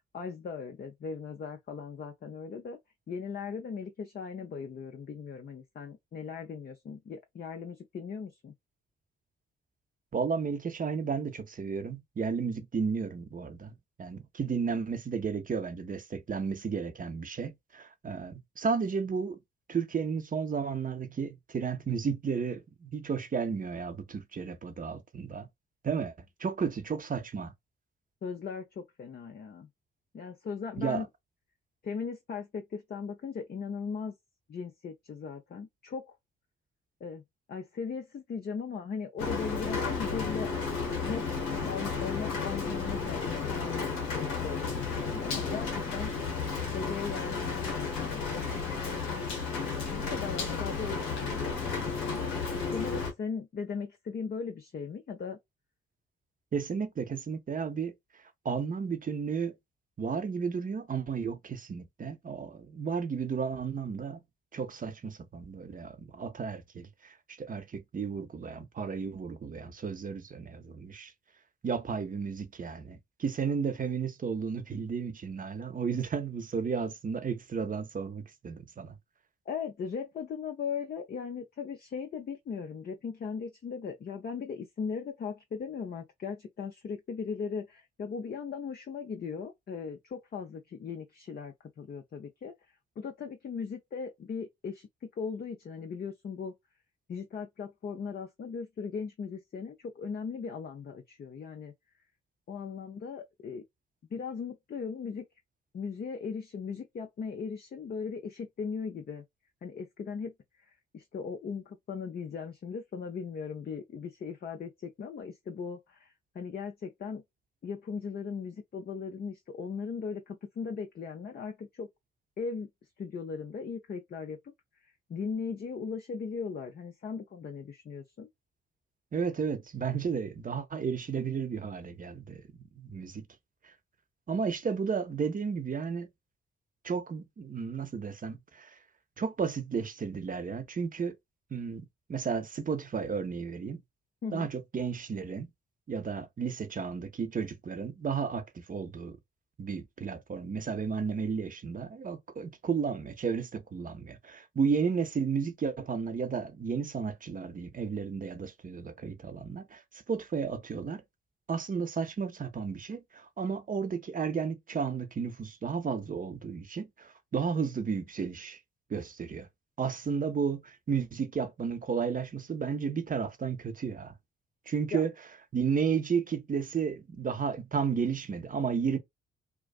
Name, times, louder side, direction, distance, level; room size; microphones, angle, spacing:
voice 1, 0.1-2.8 3.1-8.5 28.2-29.7 30.1-31.1 31.8-34.1 34.5-36.2 37.0-37.2 37.5-40.5 41.1-41.3 41.7-44.9 45.1-46.3 46.7-49.3 49.9-52.3 52.7-55.4 79.5-92.5 93.0-94.9 95.2-96.5 97.1-101.7 102.5-103.6 104.1-105.3 105.7-109.2 109.6-110.3 110.9-117.2 117.6-121.9 122.4-122.7 123.0-124.4 125.1-128.3 144.2-144.5 174.9-175.0, left 5 dB, 35° left, 0.5 m, -38 dB
voice 2, 10.1-13.7 14.0-19.4 19.7-25.5 25.8-26.1 26.4-27.5 30.8-31.0 56.5-57.9 58.4-59.5 60.0-64.2 64.5-71.1 71.6-79.0 129.1-132.4 132.8-133.2 133.6-133.7 134.3-136.1 136.8-138.8 139.2-141.1 141.5-143.8 144.3-145.5 145.9-149.2 149.6-161.0 161.5-168.6 168.9-169.5 169.8-174.1 174.7-175.1 175.5-179.0, right 6 dB, 30° right, 0.7 m, -33 dB
Rain, 39.2-53.1, left 5 dB, 80° left, 0.8 m, -33 dB
2.4 x 2.3 x 2.3 m
hypercardioid pair, 40°, 30 cm